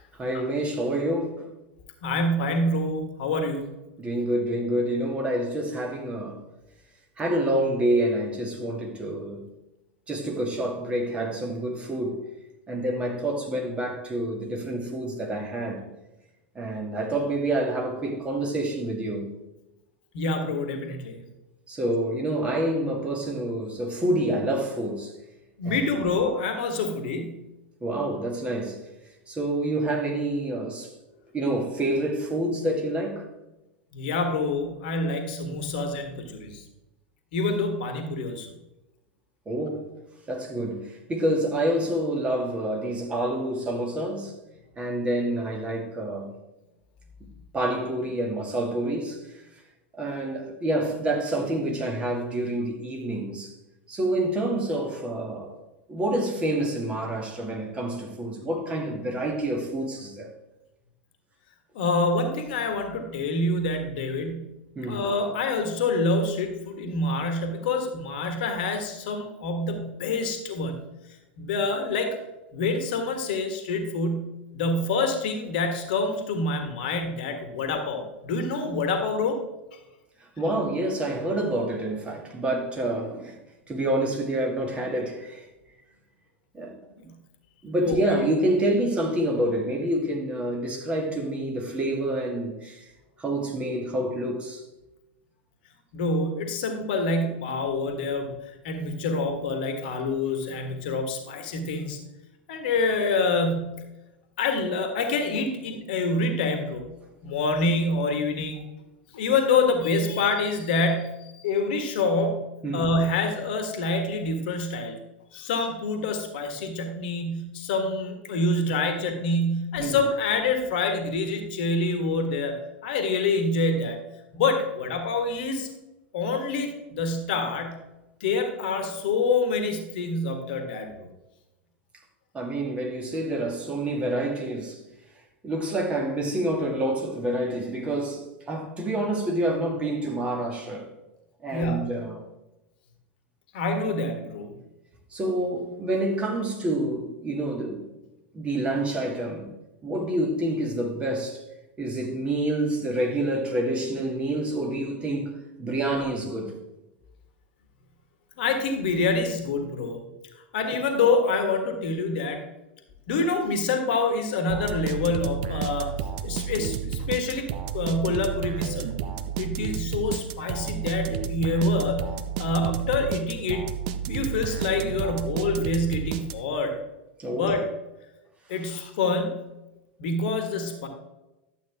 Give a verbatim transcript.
Hi Umesh, how are you? I'm fine, bro. How are you? Doing good, doing good. You know what? I was just having a had a long day and I just wanted to just took a short break, had some good food, and then my thoughts went back to the different foods that I had, and I thought maybe I'll have a quick conversation with you. Yeah, bro, definitely. So, you know, I'm a person who's a foodie. I love foods. Me too, And bro. I'm also foodie. wow, that's nice. So, you have any, uh, s- you know, favorite foods that you like? Yeah, bro. I like samosas and kachoris. Even though pani puri also. Oh, that's good. Because I also love uh, these aloo samosas, and then I like uh, pani puri and masal puris. And yeah, that's something which I have during the evenings. So, in terms of uh, what is famous in Maharashtra when it comes to foods, what kind of variety of foods is there? Uh, one thing I want to tell you that, David, Hmm. uh, I also love street food in Maharashtra because Maharashtra has some of the best one. The- like when someone says street food, the first thing that comes to my mind that vada pav. Do you know vada pav, bro? Wow, yes, I heard about it in fact, but uh, to be honest with you, I have not had it. But Oh, yeah, you can tell me something about it. Maybe you can uh, describe to me the flavor and how it's made, how it looks. no, it's simple like pav over there and mixture of uh, like alus and mixture of spicy things. And uh, I lo- I can eat in every time, bro. Morning or evening. Even though the best part is that every shop uh, Hmm. has a slightly different style. Some put a spicy chutney, some use dry chutney, and some Hmm. added fried greasy chili over there. I really enjoyed that. But vada pav is only the start. There are so many things after that, bro. I mean, when you say there are so many varieties, it looks like I'm missing out on lots of the varieties because, I've, to be honest with you, I've not been to Maharashtra. Yeah, And uh, I know that, bro. so when it comes to, you know, the, the lunch item, what do you think is the best? Is it meals, the regular traditional meals, or do you think biryani is good? I think biryani is good, bro. And even though I want to tell you that, do you know misal pav is another level of, uh, es- especially uh, Kolhapuri misal. It is so spicy that you ever, uh, after eating it, you feels like your whole face getting hot. But Oh. it's fun because the spice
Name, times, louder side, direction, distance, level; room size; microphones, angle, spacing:
voice 1, 0.1-1.4 4.0-6.4 7.2-9.5 10.1-12.2 12.7-15.9 16.5-19.3 21.7-25.2 25.6-26.1 27.8-28.8 29.3-30.9 31.3-33.3 39.5-39.9 40.3-44.4 44.8-46.3 47.5-49.4 49.9-53.5 53.9-55.6 55.9-60.3 64.8-65.0 80.2-83.4 83.7-85.5 86.5-86.7 87.6-92.9 93.2-94.6 112.6-112.9 119.8-120.0 132.3-134.8 135.4-140.9 141.4-142.2 145.1-147.8 148.3-149.5 149.8-151.4 151.8-155.3 155.6-156.6 177.2-177.6, right 1 dB, 20° right, 2.3 m, -28 dB
voice 2, 2.0-3.7 20.1-21.2 25.6-27.4 33.9-36.6 37.3-38.5 61.7-64.5 64.9-70.8 71.4-72.2 72.5-79.4 87.0-87.1 87.8-88.2 95.9-98.3 98.6-102.0 102.5-103.7 104.4-106.9 107.2-108.6 109.1-112.5 112.7-115.0 115.3-122.6 122.8-124.0 124.3-125.7 126.1-127.8 128.2-131.1 141.5-141.9 143.5-144.5 156.0-156.1 158.4-160.0 160.5-162.4 163.1-165.9 166.2-167.5 167.7-168.9 169.4-172.1 172.4-173.7 174.1-176.8 177.4-177.6 178.5-179.4 180.0-180.9, left 3 dB, 55° left, 1.6 m, -26 dB
sound 1, 164.5-176.7, right 8 dB, 50° right, 0.8 m, -31 dB
12.0 x 8.3 x 3.6 m
figure-of-eight pair, 85°, 6 cm